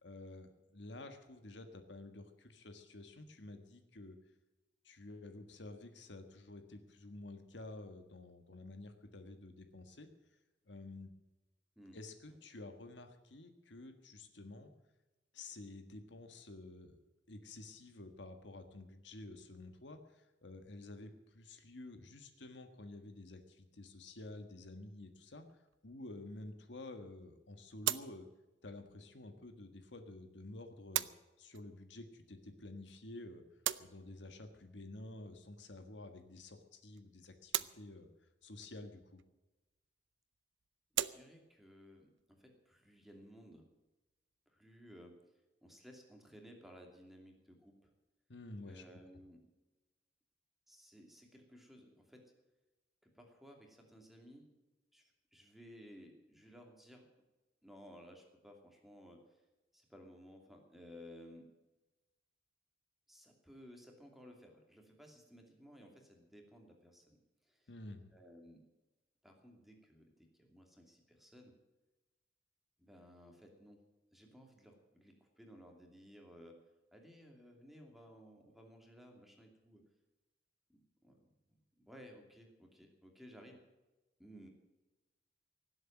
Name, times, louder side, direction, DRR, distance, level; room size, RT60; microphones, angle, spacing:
voice 1, 0.0-4.2 4.8-10.1 10.7-11.1 11.9-14.7 15.3-17.0 17.3-28.3 28.6-31.1 31.4-33.4 33.8-38.1 38.4-39.2 48.3-48.8 67.7-68.1, left 2 dB, 70° left, 6 dB, 1.5 m, -51 dB
Circuit Breaker handling noise mechanical rattle, 25.3-44.7, right 13 dB, 80° right, 0.6 m, -45 dB
voice 2, 41.0-43.7 44.5-47.9 48.6-49.4 50.7-52.2 53.0-54.5 54.9-57.1 57.6-59.4 59.7-61.5 63.1-67.2 67.5-67.7 68.1-68.7 69.2-71.5 72.8-73.8 74.1-76.6 76.9-79.8 80.7-81.3 81.8-83.6 84.2-84.5, equal, ahead, 2 dB, 2.7 m, -58 dB
17.5 x 8.0 x 9.1 m, 1.1 s
head